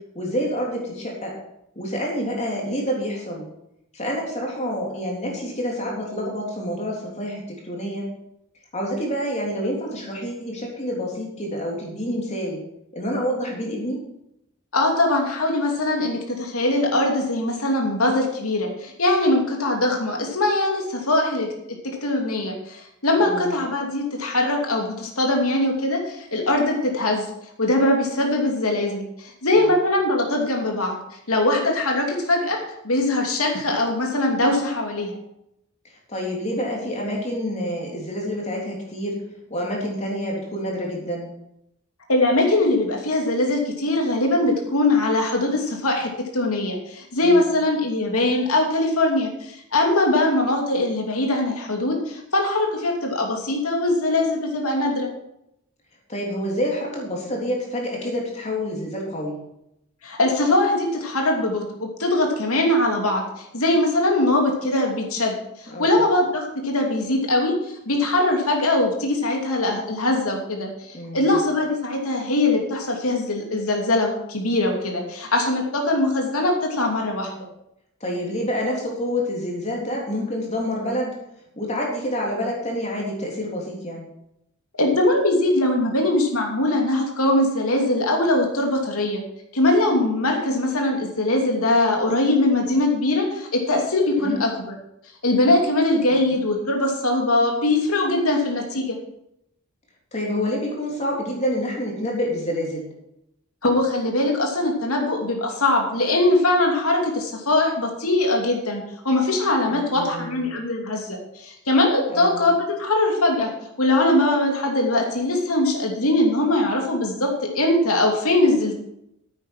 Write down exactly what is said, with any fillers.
وإزاي الأرض بتتشقق، وسألني بقى ليه ده بيحصل. فأنا بصراحة يعني نفسي كده ساعات باتلخبط في موضوع الصفائح التكتونية. عاوزاكِ بقى يعني لو ينفع تشرحي لي بشكل بسيط كده أو تدّيني مثال إن أنا أوضّح بيه لابني؟ آه طبعًا، حاولي مثلًا إنِّك تتخيلي الأرض زي مثلًا puzzle كبيرة، يعني من قطع ضخمة اسمها يعني الصفائح الإك التكتونية، لمّا إمم. القطعة بقى دي بتتحرك أو بتصطدم يعني وكده، الأرض بتتهز، وده بقى بيسبب الزلازل، زي إمم. مثلًا بلاطات جنب بعض، لو واحدة اتحركت فجأة بيظهر شرخ أو مثلًا دوشة حواليها. طيب ليه بقى في أماكن آه، الزلازل بتاعتها كتير وأماكن تانية بتكون نادرة جدًا؟ الأماكن اللي بيبقى فيها زلازل كتير غالبًا بتكون على حدود الصفائح التكتونية، زي إمم. مثلًا اليابان أو كاليفورنيا، أما بقى المناطق اللي بعيدة عن الحدود فالحركة فيها بتبقى بسيطة والزلازل بتبقى نادرة. طيب هو إزاي الحركة البسيطة ديّة فجأة كده بتتحول لزلزال قوي؟ الصفائح دي بتتحرك ببطء وبتضغط كمان على بعض، زي مثلًا نابض كده بيتشد، ولما آه. بقى الضغط كده بيزيد أوي بيتحرر فجأة وبتيجي ساعتها اله الهزة وكده. إمم. اللحظة بقى دي ساعتها هي اللي بتحصل فيها الزل الزلزلة الكبيرة وكده، عشان الطاقة المخزنة بتطلع مرة واحدة. طيب ليه بقى نفس قوة الزلزال ده ممكن تدمّر بلد وتعدّي كده على بلد تانية عادي بتأثير بسيط يعني؟ الدمار بيزيد لو المباني مش معمولة إنها تقاوم الزلازل أو لو التربة طرية، كمان لو مركز مثلا الزلازل ده قريب من مدينة كبيرة التأثير بيكون اهم. أكبر. البناء كمان إمم. الجيد والتربة الصلبة بيفرقوا جدا في النتيجة. طيب هو ليه بيكون صعب جدًا إن إحنا نتنبّأ بالزلازل؟ هو خلّي بالِك أصلًا التنبؤ بيبقى صعب، لإن فعلًا حركة الصفائح بطيئة جدًا، وما فيش علامات واضحة إمم. يعني قبل الهزة، كمان آه. الطاقة بتتحرر فجأة، والعلما بقى لحد دلوقتي لسه مش قادرين إن هم يعرفوا بالضبط إمتى أو فين الزلزال.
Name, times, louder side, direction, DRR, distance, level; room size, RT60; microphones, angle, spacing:
voice 1, 0.2-1.3 1.8-3.5 3.9-8.1 8.7-12.6 12.9-14.0 23.2-23.5 29.5-29.7 36.1-39.2 39.5-41.3 47.2-47.5 56.1-59.4 65.7-66.0 70.9-71.4 78.0-81.1 81.5-84.1 94.2-94.5 96.1-96.2 100.1-102.9 109.7-110.4 112.1-112.4, equal, 30° left, -2 dB, 3.5 m, -28 dB
voice 2, 14.7-21.5 21.8-27.3 27.6-31.0 31.3-32.6 32.8-35.2 42.1-55.1 60.0-77.5 84.8-89.2 89.5-94.7 95.2-99.0 103.6-113.5 113.8-117.3 117.5-118.7, left 2 dB, 75° left, 1 dB, 2.7 m, -21 dB
10.0 x 8.8 x 6.1 m, 0.80 s
head